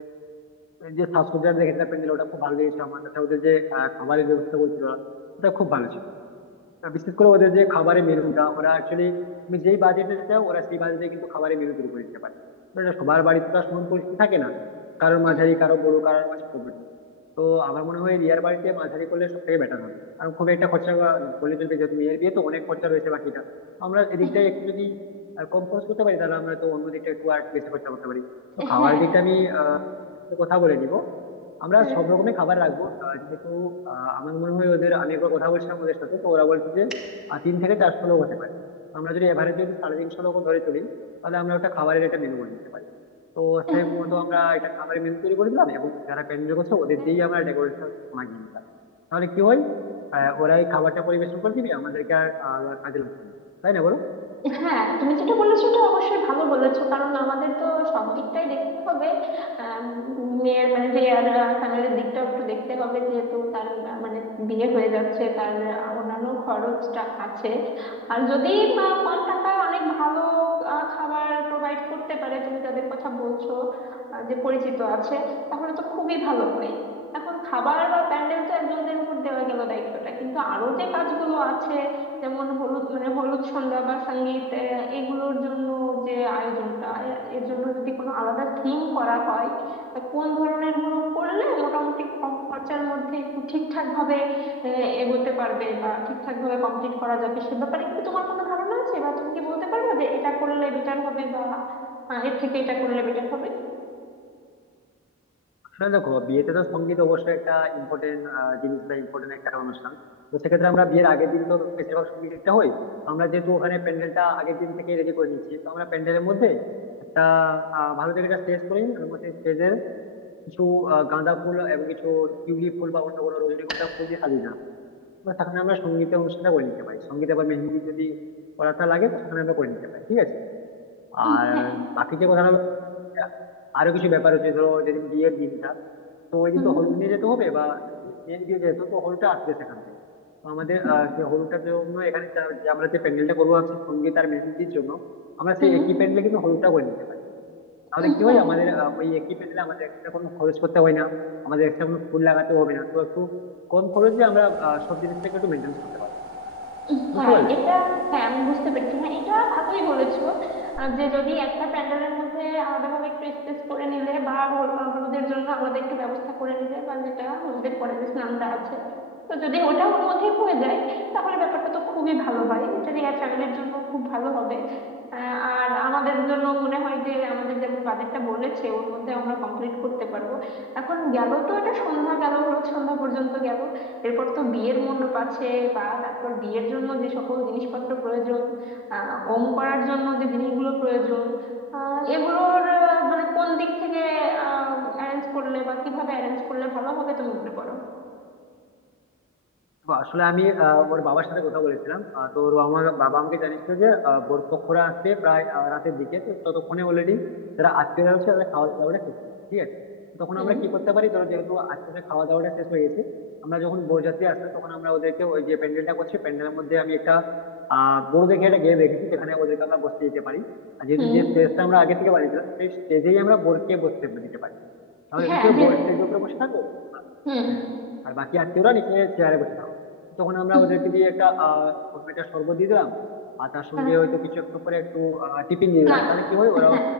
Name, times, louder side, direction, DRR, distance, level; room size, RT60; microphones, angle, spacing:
voice 1, 0.8-5.0 5.4-5.9 6.8-9.2 9.5-12.3 12.7-14.5 15.0-16.8 17.4-19.9 20.2-23.4 23.8-24.9 25.4-28.2 28.7-29.8 30.3-31.0 31.6-36.9 37.3-38.5 38.9-40.9 41.2-42.8 43.4-48.6 49.1-49.6 50.1-53.1 53.6-54.0 105.8-110.0 110.3-112.7 113.1-115.4 115.7-116.6 117.2-119.8 120.6-124.6 125.2-128.1 128.6-130.3 131.1-132.6 133.2-133.3 133.7-135.7 136.3-137.8 138.0-139.8 140.4-145.0 145.4-146.9 147.9-151.1 151.4-153.3 153.7-156.1 157.1-157.5 199.9-204.4 204.7-207.2 207.6-209.7 210.2-213.1 213.4-217.2 217.7-220.4 220.8-224.3 225.1-226.7 228.0-229.7 230.2-232.9 233.4-234.1 234.4-236.8, left 6 dB, 75° left, 14 dB, 0.4 m, -21 dB
voice 2, 28.6-29.0 31.8-32.0 43.7-43.8 54.4-58.6 58.9-75.2 75.5-76.7 77.1-81.9 82.2-89.5 90.1-101.6 102.1-103.5 131.2-131.6 136.5-136.8 145.6-145.9 148.0-148.4 156.9-168.8 169.3-174.8 175.1-191.3 191.7-197.8 210.4-210.6 221.0-221.3 225.2-225.7 227.2-227.6 230.5-230.6 233.8-234.0 235.9-236.0 236.7-236.8, equal, 5° right, -4 dB, 2.0 m, -24 dB
sound 1, 154.1-160.8, equal, 50° right, 1.5 m, -37 dB
13.0 x 6.6 x 8.8 m, 2.2 s
head